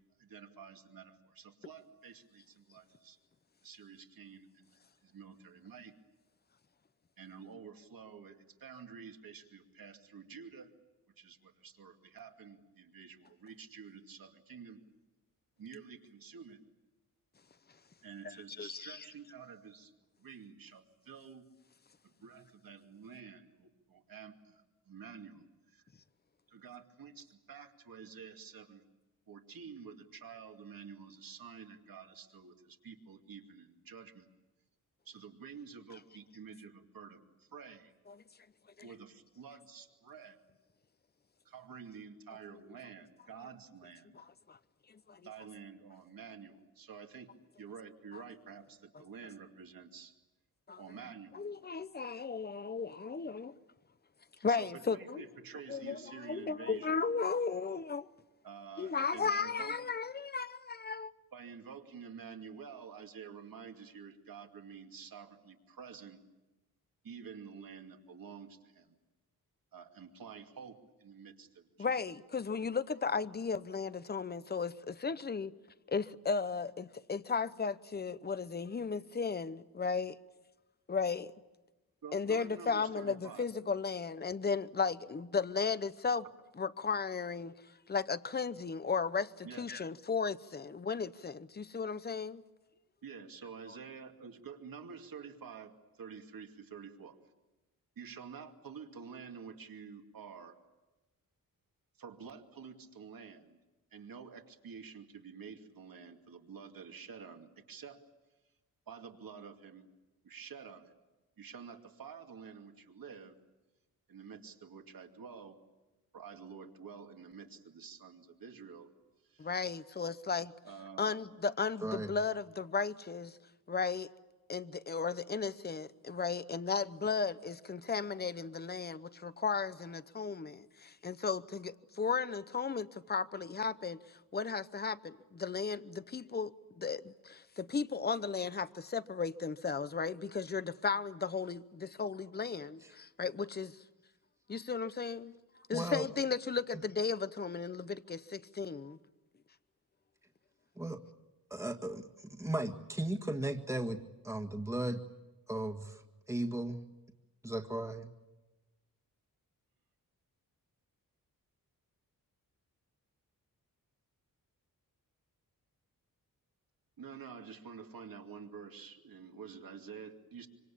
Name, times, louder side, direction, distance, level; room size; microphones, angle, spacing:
voice 1, 0.2-3.2 3.6-4.8 5.0-6.0 7.2-10.7 11.2-14.8 15.6-16.6 18.0-19.9 20.2-21.5 22.0-25.8 26.5-28.9 29.3-34.3 35.0-37.9 38.8-40.4 41.4-44.2 45.2-47.3 47.6-50.1 50.8-51.4 54.5-57.0 58.4-59.8 61.3-66.2 67.0-68.9 69.7-72.0 82.0-83.5 89.4-89.7 93.0-97.2 98.0-100.6 102.0-103.6 103.9-108.0 108.9-109.9 110.2-110.9 111.4-113.4 114.1-115.6 116.1-118.9 119.3-119.6 120.6-121.2 167.0-170.5, right 6 dB, 70° right, 2.6 m, -50 dB
voice 2, 18.2-19.0 38.1-38.2 44.1-44.6 44.9-45.2 48.1-48.2 50.7-50.8 51.3-53.5 54.4-55.3 55.7-58.1 58.8-61.1 71.8-75.5 75.9-80.2 80.9-81.3 82.1-86.2 86.6-87.6 87.9-92.4 119.4-120.5 121.0-123.4 123.7-124.1 124.5-143.8 144.5-145.3 145.7-149.0, left 5 dB, 25° left, 0.8 m, -35 dB
voice 3, 121.8-122.1 145.7-146.1 150.8-151.0 151.5-152.0 152.3-154.0 154.2-155.0 155.5-156.0 156.3-156.8 157.4-158.1, right 1 dB, 10° right, 1.7 m, -36 dB
25.5 x 25.5 x 8.6 m
wide cardioid pair, 125°, 36 cm